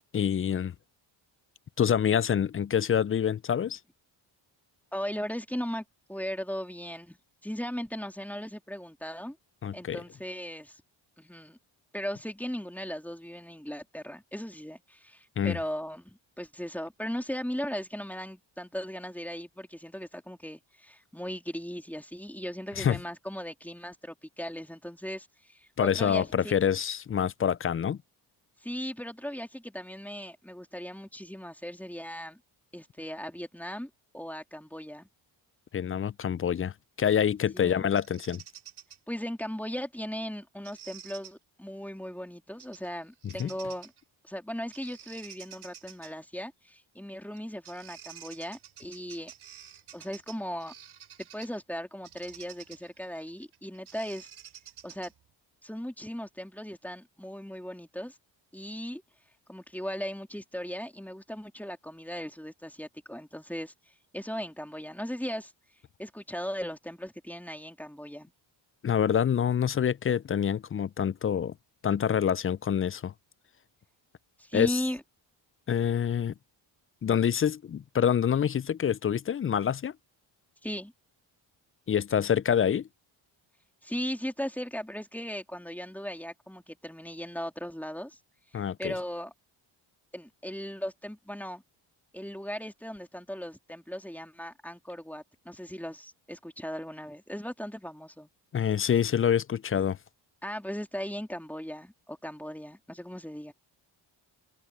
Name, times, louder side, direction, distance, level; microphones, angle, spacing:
voice 1, 0.1-0.7 1.8-3.8 9.6-10.0 15.4-15.6 22.8-23.0 25.8-28.0 35.7-38.4 43.2-43.5 68.8-71.5 71.8-73.1 74.5-74.8 75.7-76.3 77.0-79.9 81.9-82.9 88.5-88.9 98.5-100.0, left 8 dB, 30° left, 0.4 m, -26 dB
voice 2, 4.9-5.8 6.1-7.2 7.4-9.4 9.7-10.8 11.2-11.6 11.9-26.5 28.6-32.4 32.7-35.1 37.5-37.9 39.1-43.9 44.2-49.3 49.9-50.7 51.2-54.3 54.8-55.1 55.6-58.2 58.5-59.0 59.5-63.7 64.1-65.5 66.0-68.3 74.4-75.0 80.6-80.9 83.8-88.2 88.8-89.3 90.1-91.6 92.1-98.3 100.4-103.5, equal, 5° left, 3.1 m, -38 dB
Bird vocalization bird call bird song, 38.0-39.0 40.6-41.3 42.6-42.9 43.2-44.0 44.7-46.1 47.3-47.4 47.7-51.6 52.0-55.3, right 10 dB, 75° right, 2.9 m, -49 dB
cardioid pair, 60°, 50 cm